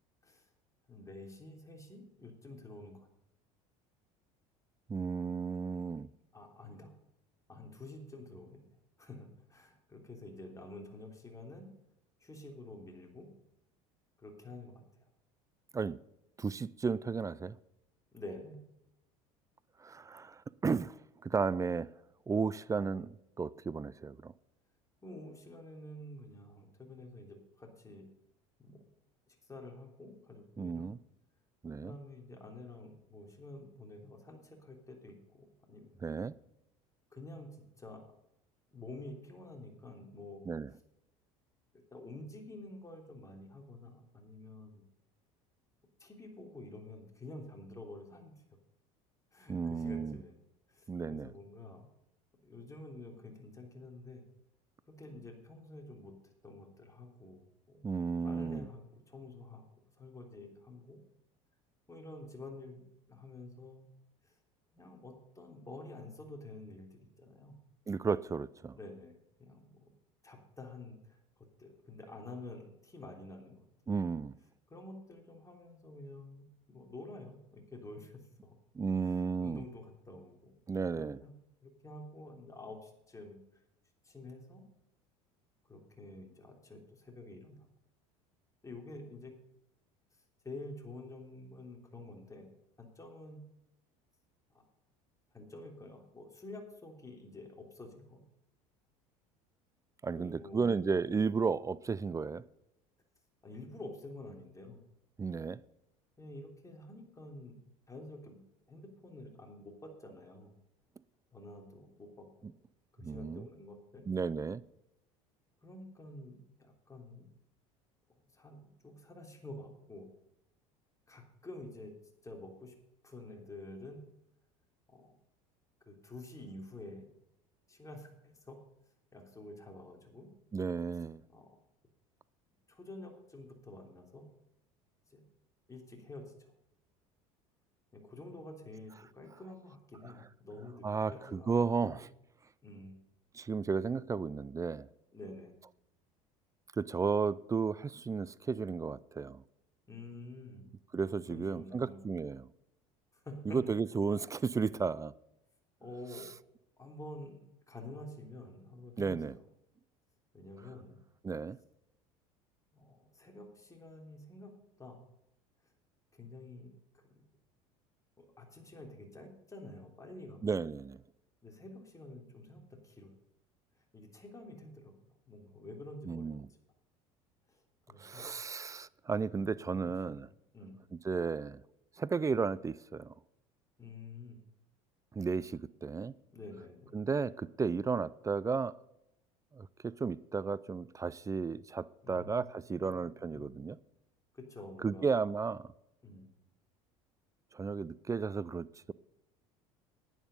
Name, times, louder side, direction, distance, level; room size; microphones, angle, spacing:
voice 1, 0.9-3.1 6.3-6.9 7.5-11.7 12.2-13.3 14.2-15.1 18.1-18.6 25.0-28.1 28.6-28.8 29.3-30.9 31.8-36.0 37.1-38.1 38.7-40.4 41.7-44.8 46.0-48.3 49.3-50.3 50.7-51.9 52.4-54.3 54.9-57.8 58.2-59.6 60.0-61.0 61.9-63.9 64.2-64.3 64.7-67.6 68.7-69.9 70.2-73.7 74.7-78.6 79.0-80.6 81.0-81.3 81.6-83.6 84.0-84.7 85.7-87.6 88.6-89.3 90.1-92.5 92.8-93.4 94.5-94.6 95.3-98.2 100.1-100.9 103.4-104.8 106.2-107.6 107.9-108.4 108.7-110.5 111.3-112.5 112.9-114.1 115.6-117.3 118.1-120.1 121.1-121.9 122.2-122.7 123.0-124.0 124.9-125.1 125.9-127.1 127.7-128.6 129.1-130.3 131.3-131.6 132.7-134.3 135.1-135.3 135.7-136.5 137.9-142.0 142.6-143.0 145.1-145.5 149.9-150.7 151.3-152.0 153.1-153.6 155.8-156.3 156.8-159.4 160.3-161.0 162.7-164.5 164.8-165.0 166.1-167.2 168.2-170.4 171.4-173.1 173.9-174.9 175.3-176.4 177.5-177.6 177.9-178.3 179.5-179.6 179.8-180.2 180.5-180.8 183.8-184.4 186.3-187.0 192.0-192.5 192.9-193.5 194.3-195.1 196.0-196.3, left 2 dB, 20° left, 3.2 m, -49 dB
voice 2, 4.9-6.1 15.7-16.0 16.4-17.6 19.8-21.9 22.3-24.3 30.6-31.0 31.6-31.9 36.0-36.3 40.5-40.7 49.5-50.2 50.9-51.3 57.8-58.7 67.9-68.8 73.9-74.3 78.7-79.6 80.7-81.2 100.0-102.4 105.2-105.6 113.0-113.5 114.1-114.6 130.5-131.2 140.8-142.1 143.3-144.9 146.8-149.4 150.9-152.5 153.5-155.1 159.0-159.3 161.2-161.6 170.4-171.0 176.1-176.5 178.0-180.3 181.0-181.6 182.0-183.1 185.1-186.1 186.9-188.8 189.5-193.8 194.8-195.6 197.5-198.9, right 5 dB, 20° right, 0.4 m, -34 dB
11.0 x 9.5 x 5.4 m
hypercardioid pair, 75°, 18 cm